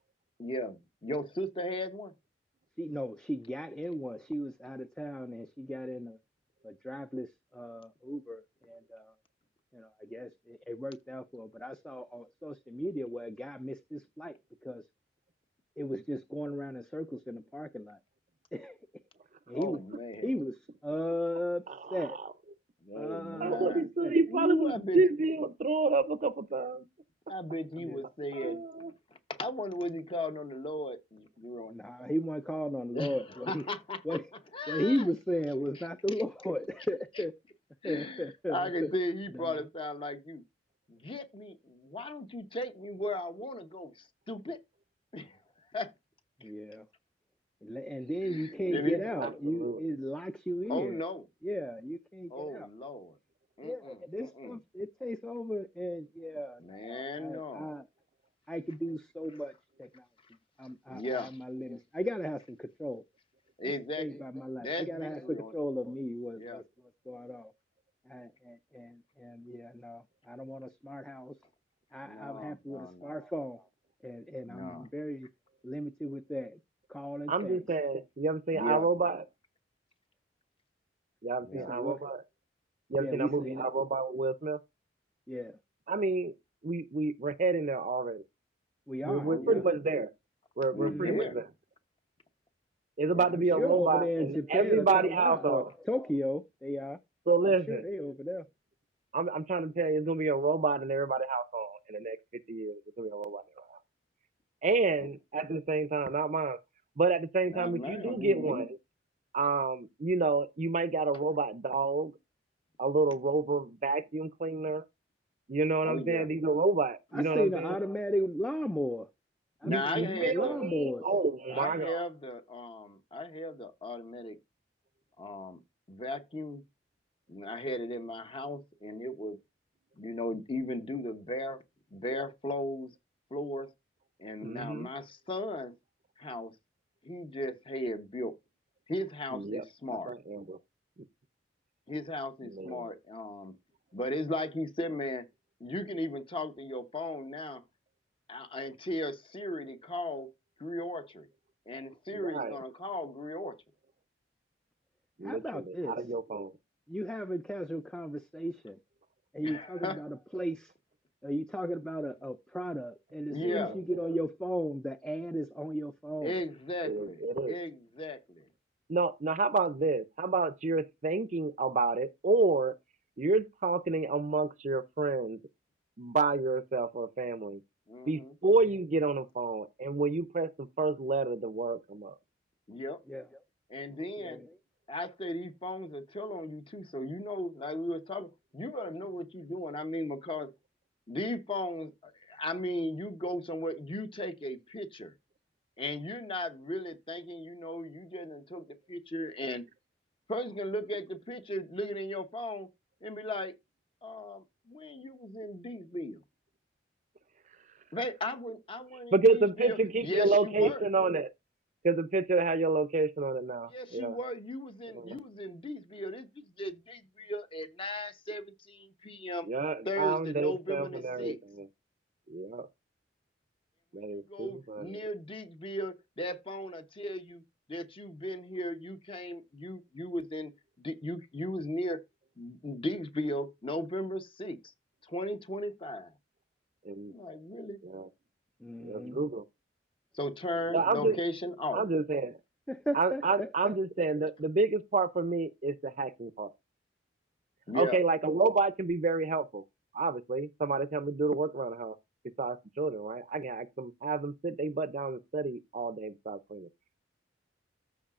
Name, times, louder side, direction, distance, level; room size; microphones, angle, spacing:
voice 1, 0.4-2.1 19.5-20.3 22.8-23.8 24.3-25.0 27.3-28.6 29.3-31.7 32.9-34.2 34.5-35.1 37.2-37.3 37.8-40.4 40.9-44.6 45.1-45.4 45.7-45.9 46.4-46.5 48.2-49.0 50.7-51.2 52.3-53.2 53.6-54.6 56.6-57.7 60.9-61.4 63.6-64.2 64.6-65.5 66.4-66.6 72.0-73.2 74.5-74.9 78.5-78.9 81.4-81.7 89.2-89.6 90.7-91.3 93.1-93.3 105.0-105.1 107.5-108.7 115.8-116.3 119.6-120.6 121.5-124.4 125.2-125.6 125.9-126.6 127.3-129.4 130.0-131.6 131.9-132.9 133.3-133.7 134.2-135.8 136.2-136.5 137.0-138.3 138.9-140.1 141.9-143.6 143.9-145.3 145.6-147.6 148.3-150.3 150.6-151.3 151.7-153.6 159.4-160.0 163.3-163.7 166.2-167.2 167.5-168.5 177.9-178.3 182.7-183.0 183.7-184.4 184.9-190.5 191.1-195.2 195.8-199.6 200.3-202.7 203.0-203.5 204.0-206.2 207.9-210.8 213.7-219.5 219.8-221.4 224.1-227.4 227.7-230.5 230.8-232.0 232.4-234.6 235.0-236.1 237.1-237.8 240.1-241.9 247.7-248.0, left 1 dB, 30° left, 1.0 m, -37 dB
voice 2, 2.8-6.2 6.6-9.1 9.7-14.4 14.6-14.8 15.8-18.0 18.5-18.8 19.5-19.8 20.2-20.6 20.8-21.6 21.9-22.2 22.9-23.7 24.0-24.2 27.8-28.0 31.7-33.6 34.0-34.2 34.7-37.3 37.8-38.9 39.5-39.6 46.4-46.9 47.6-51.0 51.4-52.7 53.6-57.8 58.5-59.5 59.8-60.0 60.6-63.0 63.6-63.7 64.0-66.6 67.1-67.5 68.1-71.3 71.9-73.7 74.0-75.3 75.6-76.6 76.9-77.6 81.5-82.1 83.0-83.7 85.3-85.6 88.9-89.6 90.8-91.2 93.3-97.0 97.5-98.4 117.1-119.1 119.6-121.1 155.2-156.0 156.9-158.8 159.3-160.7 161.2-166.3 183.1-183.2 184.2-184.5 238.6-239.2 240.7-240.9 242.7-243.8, equal, 5° left, 0.4 m, -36 dB
voice 3, 21.7-22.3 23.4-26.9 28.3-28.9 48.7-49.8 77.3-79.2 81.2-82.2 82.9-84.6 85.9-86.3 86.6-88.2 89.0-90.1 90.6-91.4 93.0-95.7 97.3-97.8 99.1-102.2 102.5-103.8 104.6-106.6 107.0-108.7 109.3-112.1 112.8-114.8 115.5-117.7 119.6-122.0 134.4-134.9 139.3-139.6 140.1-140.6 142.4-142.9 152.1-152.6 155.2-156.5 163.4-163.8 166.8-167.6 168.9-172.7 173.2-175.4 176.0-177.6 178.1-182.1 209.1-211.3 211.8-214.2 214.9-215.2 219.4-221.7 222.3-222.7 223.9-225.0 236.8-237.1 237.8-238.1 238.8-239.4 240.7-241.2 241.7-242.4 242.9-246.5 247.7-249.6 249.9-252.0 252.4-256.7, right 3 dB, 40° right, 0.6 m, -29 dB
14.0 x 4.8 x 2.5 m
head